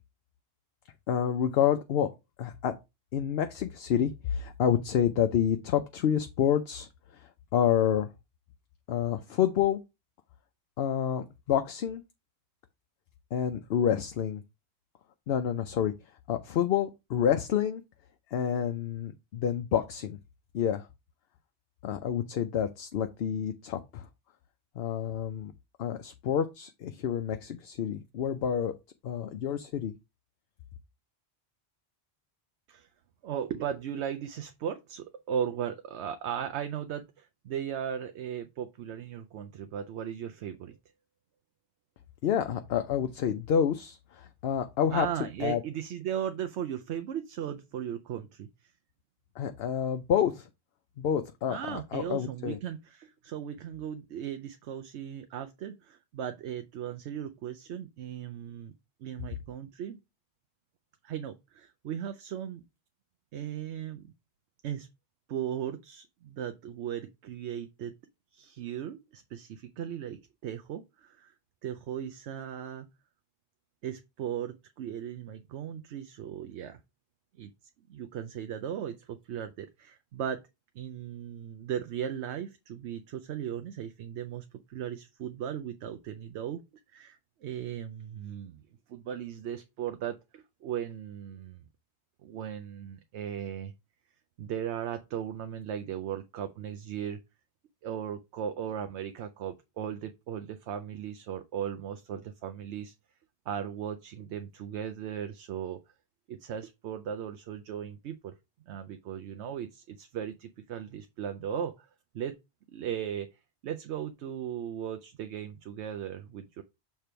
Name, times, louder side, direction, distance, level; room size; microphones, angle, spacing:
voice 1, 1.1-2.1 2.4-2.8 3.1-6.9 7.1-8.1 8.9-9.8 10.8-12.0 13.3-14.4 15.3-15.9 16.3-17.8 18.3-20.2 20.5-20.9 21.8-24.1 24.8-25.5 25.8-28.7 29.0-29.9 42.2-45.1 45.4-45.6 49.4-50.5 51.0-52.6, left 9 dB, 70° left, 0.8 m, -28 dB
voice 2, 33.2-40.8 44.9-48.7 51.5-58.7 59.0-60.0 61.0-62.6 63.3-64.1 64.6-64.9 65.3-67.9 68.3-71.3 71.6-72.9 73.8-76.8 77.4-77.5 77.9-80.4 80.7-86.6 86.9-88.6 88.9-91.6 92.2-93.7 94.4-97.2 97.8-102.9 103.5-105.8 106.3-108.4 108.7-111.9 112.1-112.4 112.7-116.6, right 9 dB, 90° right, 0.9 m, -37 dB
6.7 x 3.4 x 4.4 m
omnidirectional pair, 1.1 m